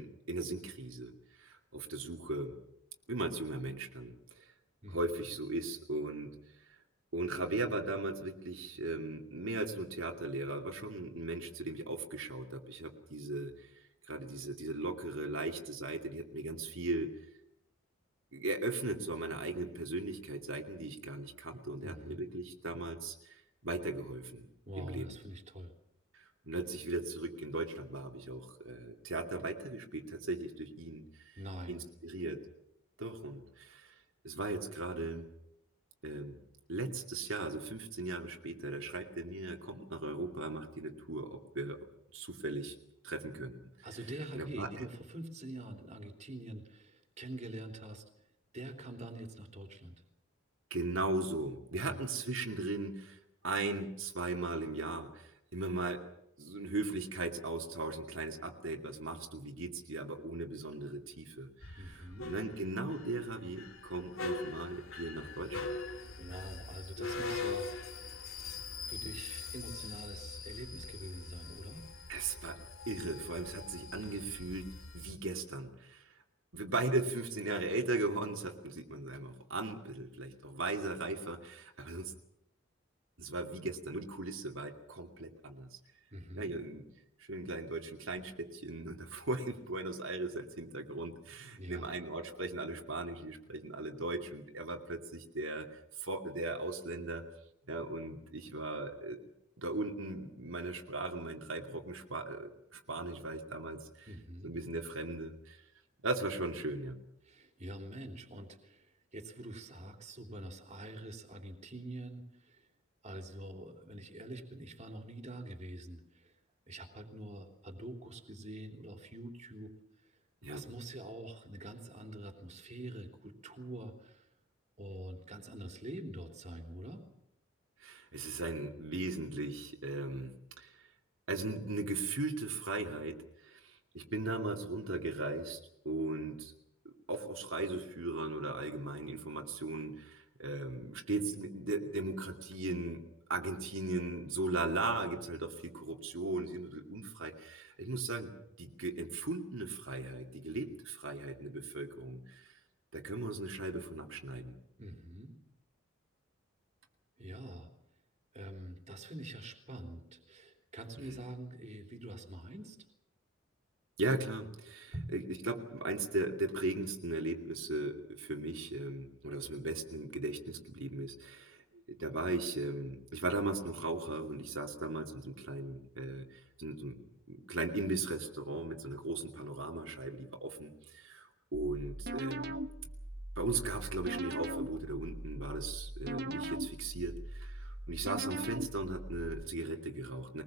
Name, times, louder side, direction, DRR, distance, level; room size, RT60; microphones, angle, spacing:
voice 1, 0.0-2.5 3.1-4.5 4.9-6.3 6.7-6.8 7.1-13.7 14.1-17.1 18.3-24.5 24.8-25.2 26.1-31.4 31.7-32.4 33.0-34.0 34.2-35.3 36.0-36.4 36.7-41.8 42.1-42.7 43.0-43.6 44.3-44.9 50.7-56.0 56.4-65.6 72.1-72.6 72.9-76.1 76.5-82.1 83.2-85.8 86.3-86.8 87.2-97.2 97.7-99.2 99.6-104.1 104.4-105.6 106.0-107.0 120.4-120.6 127.8-130.3 130.6-130.8 131.3-133.2 133.4-135.6 135.8-136.5 136.8-143.0 143.3-148.3 148.6-152.6 152.9-154.6 161.0-161.2 164.0-171.6 171.9-182.5 183.4-190.4, right 2 dB, 75° right, 3 dB, 2.6 m, -38 dB
voice 2, 4.8-5.3 21.8-22.2 24.6-25.7 31.4-31.8 43.8-48.0 48.5-50.0 51.7-52.0 61.8-62.3 66.2-68.0 68.9-71.9 86.1-86.5 91.6-91.9 104.1-104.5 107.2-112.6 113.0-116.3 116.7-120.2 120.5-124.3 124.8-127.0 154.8-155.3 157.2-157.7 158.3-162.8 164.9-165.1 182.8-182.9, right 1 dB, 35° right, 5 dB, 3.4 m, -46 dB
sound 1, 61.6-75.1, left 4 dB, 80° left, 3.2 m, -42 dB
sound 2, 181.5-189.4, right 1 dB, 50° right, 1.1 m, -41 dB
22.5 x 20.5 x 7.2 m, 0.79 s
head